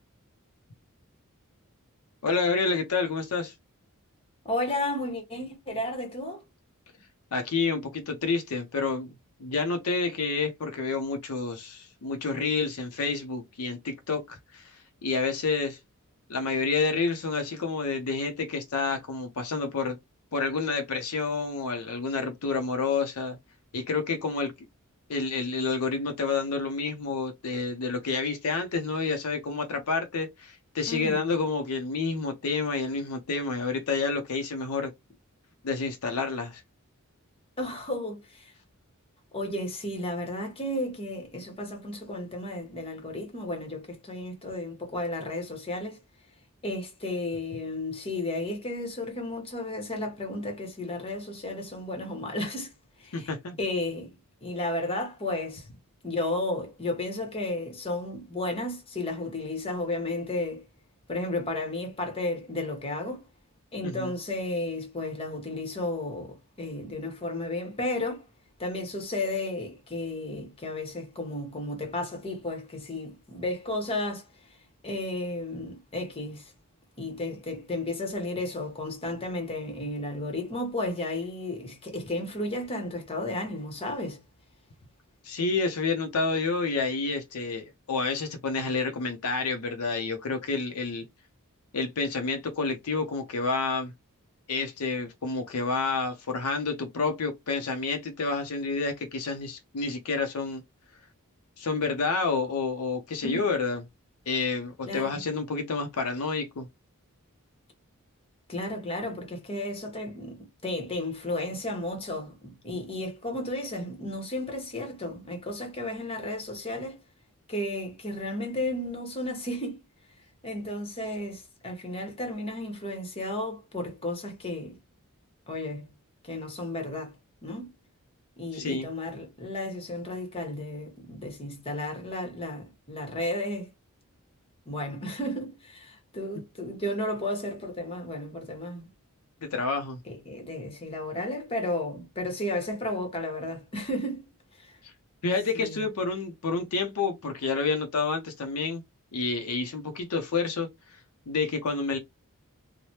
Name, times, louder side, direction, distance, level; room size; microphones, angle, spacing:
voice 1, 2.2-3.5 7.3-9.1 9.4-14.7 15.0-15.8 16.3-20.0 20.3-23.4 23.7-24.5 25.1-34.9 35.6-36.6 53.1-53.6 63.8-64.1 85.2-91.0 91.7-93.9 94.5-100.6 101.6-103.8 104.3-106.7 128.5-128.9 139.4-140.0 144.8-144.9 145.2-148.8 149.1-150.7 151.3-152.0, left 4 dB, 70° left, 0.6 m, -29 dB
voice 2, 4.4-6.4 30.9-31.2 37.6-38.5 39.3-46.0 46.6-52.7 53.0-53.3 53.6-55.7 56.0-60.6 61.1-63.3 63.7-68.3 68.6-74.3 74.8-76.5 77.0-84.2 103.2-103.4 104.9-105.3 108.5-117.0 117.5-119.8 120.4-124.8 125.5-125.9 126.2-127.2 127.4-127.7 128.4-133.7 134.7-138.9 140.0-144.3 144.6-144.8 145.5-145.9, left 1 dB, 25° left, 0.9 m, -33 dB
3.2 x 2.1 x 2.8 m
head